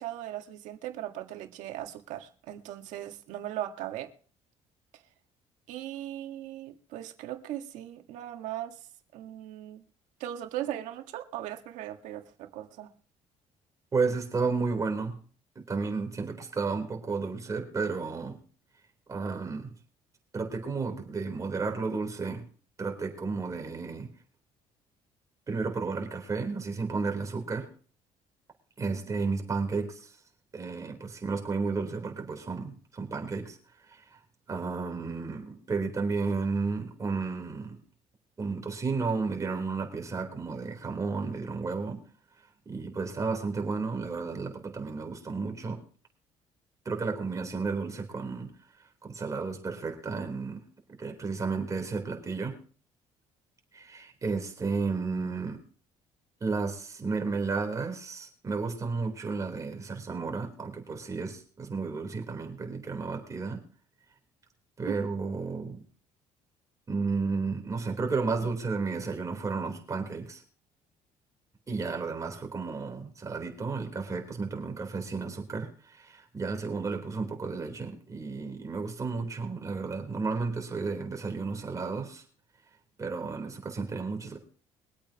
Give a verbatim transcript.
echado era suficiente, pero aparte le eché azúcar, entonces no me lo acabé. Y pues creo que sí, nada más. mm, ¿Te gustó tu desayuno mucho o hubieras preferido pedir otra cosa? Pues estaba muy bueno. También siento que estaba un poco dulce, pero am, traté como de moderar lo dulce. Traté como de primero probar el café, así sin ponerle azúcar. Este, y mis pancakes, eh, pues sí me los comí muy dulce porque pues son, son pancakes. Am, pedí también un, un tocino, me dieron una pieza como de jamón, me dieron huevo y pues estaba bastante bueno, la verdad la papa también me gustó mucho. Creo que la combinación de dulce con, con salado es perfecta en eh, precisamente ese platillo. Este, mm, las mermeladas, me gusta mucho la de zarzamora, aunque pues sí es, es muy dulce y también pedí crema batida, pero mm, no sé, creo que lo más dulce de mi desayuno fueron los pancakes y ya lo demás fue como saladito. El café, pues me tomé un café sin azúcar. Ya al segundo le puse un poco de leche y, y me gustó mucho, la verdad. Normalmente soy de desayunos salados, pero en esta ocasión tenía muchas.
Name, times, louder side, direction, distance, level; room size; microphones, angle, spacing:
voice 1, 0.0-4.1 4.9-5.0 5.7-9.8 10.2-12.9 28.9-29.2 34.5-34.6 64.9-65.1, right 12 dB, 85° right, 1.7 m, -39 dB
voice 2, 13.9-15.2 15.7-18.4 19.1-19.7 20.3-22.4 22.8-24.1 25.5-27.7 28.8-30.1 30.5-33.6 33.9-34.0 34.5-37.8 38.4-42.0 42.7-45.8 46.9-48.5 49.0-50.6 51.0-52.6 53.7-55.6 56.4-63.6 64.8-65.8 66.9-70.4 71.7-82.2 83.0-84.4, right 4 dB, 25° right, 3.8 m, -32 dB
23.5 x 8.5 x 2.9 m
cardioid pair, 115°, 12 cm